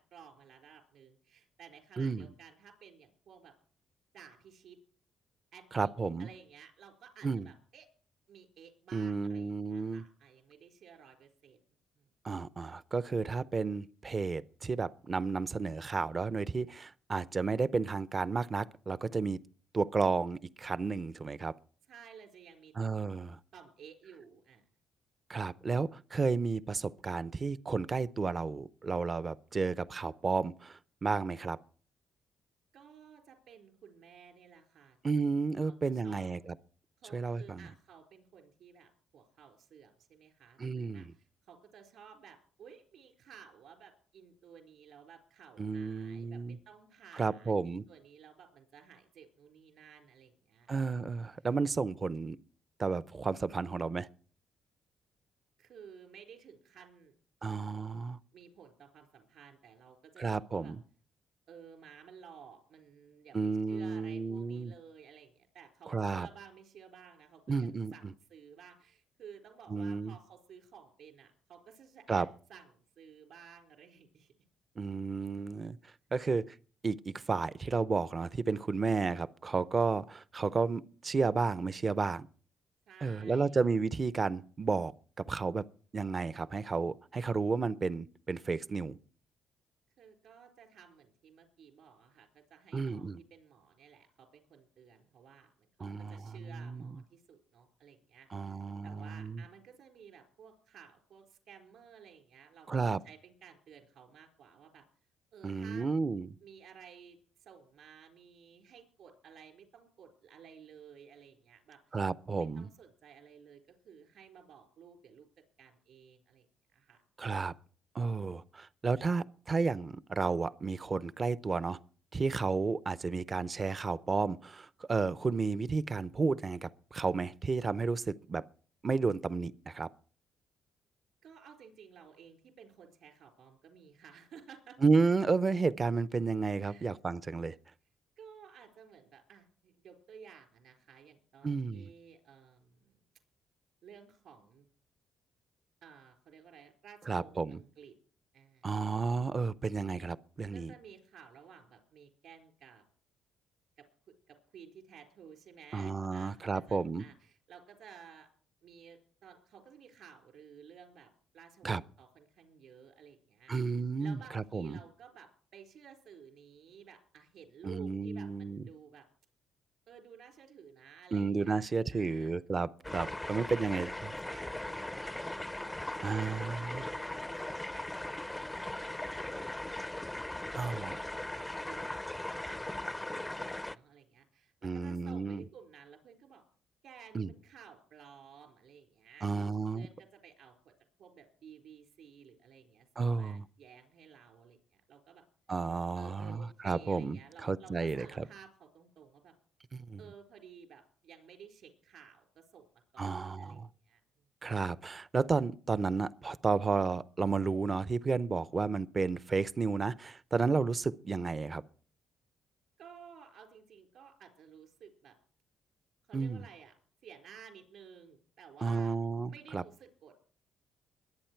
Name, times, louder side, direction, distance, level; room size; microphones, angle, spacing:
voice 1, 0.0-3.5 4.1-4.8 5.5-5.9 6.2-7.9 8.3-12.1 21.9-22.7 23.5-24.6 32.7-35.0 35.7-36.3 37.0-50.7 55.6-57.2 57.4-58.0 58.3-60.7 61.5-74.3 82.9-83.6 90.0-104.8 105.3-106.0 106.4-112.0 112.4-115.3 115.6-117.0 131.2-134.8 136.6-136.9 138.2-143.0 143.8-144.7 145.8-147.9 148.3-148.7 150.5-152.8 154.0-158.3 158.6-163.5 164.0-169.1 169.9-172.4 173.0-173.6 174.2-176.3 176.7-182.8 183.1-186.4 186.8-190.7 191.0-195.2 196.0-199.3 200.0-202.7 202.9-204.2 212.8-215.1 216.1-216.7 217.0-219.0 219.3-220.2, right 7 dB, 75° right, 4.2 m, -55 dB
voice 2, 2.0-2.3 5.7-6.3 7.2-7.5 8.9-10.0 12.2-19.4 19.7-21.5 22.8-23.4 25.3-31.6 35.0-36.4 37.1-37.7 40.6-41.1 45.6-46.6 47.2-47.8 50.7-52.4 52.8-54.1 57.4-58.2 60.2-60.8 63.3-64.7 65.9-66.3 67.5-67.9 69.7-70.1 72.1-72.3 74.8-75.8 76.1-76.6 76.8-82.3 83.0-84.9 85.3-85.6 85.9-89.0 92.7-93.2 95.8-96.9 98.3-99.4 102.7-103.0 105.4-106.3 111.9-112.7 117.2-117.5 117.9-121.8 122.1-128.4 128.8-129.9 134.8-137.6 141.4-141.9 147.1-147.6 148.6-150.7 155.7-157.0 161.6-161.8 163.5-164.8 167.6-168.6 171.1-174.1 176.0-176.8 180.6-180.9 184.6-185.4 187.1-187.3 189.2-189.9 193.0-193.4 195.5-198.1 199.7-200.0 203.0-203.7 204.4-211.6 216.1-216.4 218.6-219.6, right 4 dB, 35° right, 0.6 m, -32 dB
sound 1, 172.8-183.8, left 1 dB, 10° left, 0.6 m, -39 dB
22.0 x 8.6 x 4.6 m
cardioid pair, 90°, 0 cm